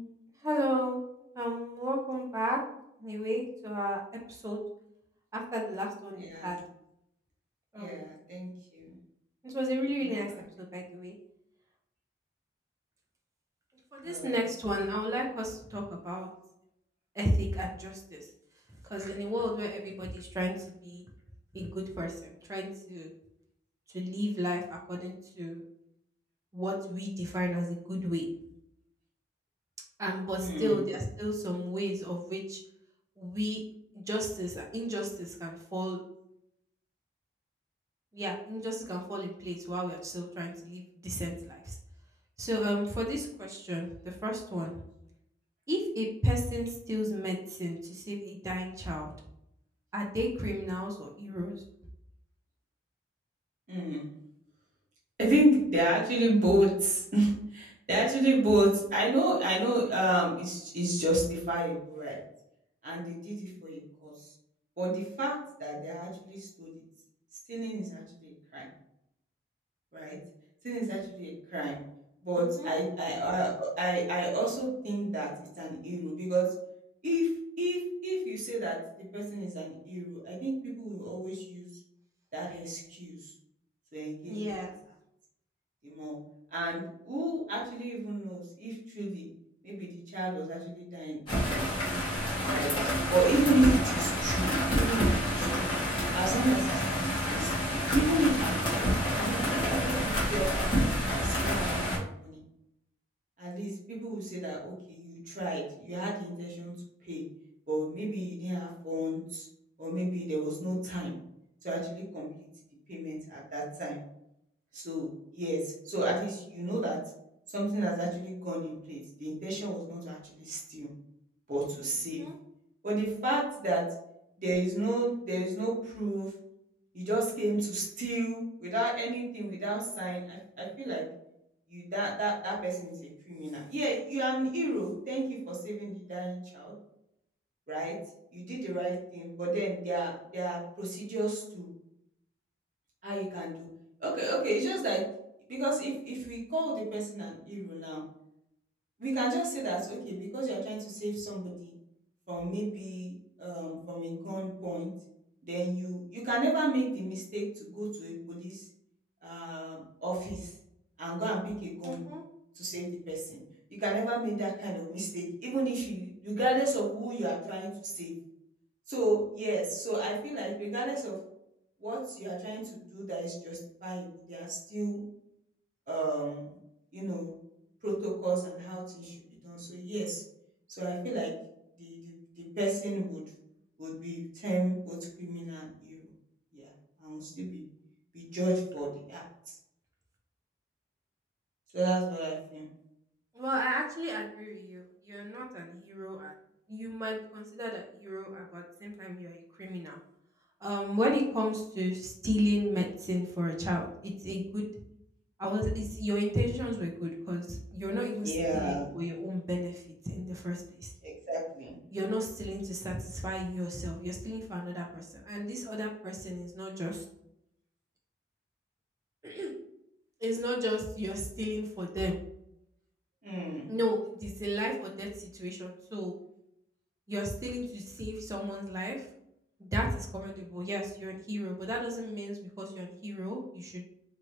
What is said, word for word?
Hello, um, welcome back anyway to our episode after the last one we Yeah, had. Um, yeah, thank you. it was a really, really nice Yeah, episode, by the way. For all this right. next one, I would like us to talk about ethic and justice. Because in a world where everybody's trying to be a good person, trying to to live life according to what we define as a good way, um, but still, there are Hmm. still some ways of which we justice and injustice can fall yeah, injustice can fall in place while we are still trying to live decent lives. So, um, for this question, the first one: if a person steals medicine to save a dying child, are they criminals or heroes? Hmm. I think they're actually both. they're actually both. I know. I know. Um, it's it's justifiable, right? And they did it for a cause. But the fact that they actually stole it, stealing is actually a crime, right? Stealing is actually a crime. But Mm-hmm. I I I I, I also think that it's an hero because if if if you say that the person is an hero, I think people will always use that excuse to engage in that Yes. act the more. And who actually even knows if truly maybe the child was actually dying accidentally, right? Or even if it is true, even if it is true, as long as it's fictitious, even if at all, even if at all, if they offer a small amount of money, at least people will say that okay, you tried, you had the intention to pay, but maybe you didn't have funds, or maybe there was no time to actually complete the payment at that time. So yes, so at least you know that something has actually gone in place. The intention was not to actually steal, but to save. Mm-hmm. But the fact that there is no there is no proof, you just came to steal without anything, without sign. I, f- I feel like you that that that person is a criminal. Yeah, you are an hero. Thank you for saving the dying child, right? You did the right thing, but then there are there are procedures too how you can do. Okay, okay. It's just like because if if we call the person an hero now, we can just say that okay, because you are trying to save somebody from maybe um from a gunpoint, then you you can never make the mistake to go to a police um office and go and pick a gun Mm-hmm. to save the person. You can never make that kind of mistake, even if you regardless of who you are trying to save. So yes, so I feel like regardless of what you are trying to do that is justifiable, there are still um you know protocols and how things should be done. So yes, so I feel like the the, the person would would be termed both criminal and hero. Yeah, and will still be be judged for the act. So that's what I feel. Well, I actually agree with you. You're not an hero. uh, You might be considered a hero, uh, but at the same time, you're a criminal. Um, when it comes to stealing medicine for a child, it's a good. I was. It's, your intentions were good because you're not even stealing Yeah, for your own benefit in the first place. exactly. You're not stealing to satisfy yourself. You're stealing for another person, and this other person is not just. It's not just you're stealing for them. Mm. No, it's a life or death situation. So you're stealing to save someone's life. That is commendable. Yes, you're a hero, but that doesn't mean because you're a hero, you should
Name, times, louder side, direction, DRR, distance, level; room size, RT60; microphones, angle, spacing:
voice 1, 0.4-1.0 1.3-2.6 3.0-4.0 4.3-4.6 5.3-6.6 7.7-8.1 9.4-10.3 10.6-11.2 13.9-16.3 17.1-18.3 18.8-21.0 21.5-23.1 23.9-25.6 26.5-28.2 30.0-32.6 33.2-33.6 33.9-36.0 38.1-41.8 42.4-44.8 45.7-49.1 49.9-51.6 72.4-72.7 84.2-84.7 122.2-122.4 161.8-162.2 193.3-196.3 196.7-200.0 200.6-204.7 205.4-210.9 211.9-217.0 219.2-219.5 220.2-222.2 223.7-226.1 227.1-229.1 229.6-233.9, equal, 15° right, 0 dB, 0.4 m, -34 dB
voice 2, 6.2-6.6 7.8-8.9 14.0-14.3 30.4-30.8 53.7-54.1 55.2-62.2 62.8-64.1 64.8-66.7 67.5-68.7 69.9-70.1 70.6-71.8 72.2-75.3 75.6-76.5 77.0-77.3 77.6-78.8 79.1-81.7 82.3-83.2 83.9-84.7 85.8-86.2 86.5-89.3 89.6-91.7 92.4-92.7 93.1-95.7 96.1-98.6 99.2-99.4 99.8-100.5 101.1-102.4 103.4-106.7 107.1-107.2 107.7-109.5 109.8-111.2 111.6-112.5 112.9-114.0 114.7-117.0 117.5-120.9 121.5-122.2 122.8-123.8 124.4-126.3 126.9-131.0 131.7-136.7 137.7-137.9 138.3-141.7 143.0-143.7 144.0-145.0 145.5-148.0 149.0-151.7 152.3-154.9 155.4-158.6 159.2-160.5 161.0-162.0 162.6-163.4 163.7-168.1 168.9-171.2 171.8-175.0 175.9-176.5 176.9-177.3 177.8-180.2 180.8-181.3 181.8-183.2 183.8-186.1 186.5-186.7 187.0-187.6 188.1-189.2 191.7-192.7 208.2-208.9 211.0-211.8 223.2-223.7, right 1 dB, 45° right, -4 dB, 0.9 m, -32 dB
sound 1, 91.3-102.0, equal, 30° left, 1.1 m, -29 dB
2.7 x 2.7 x 3.0 m, 0.76 s
head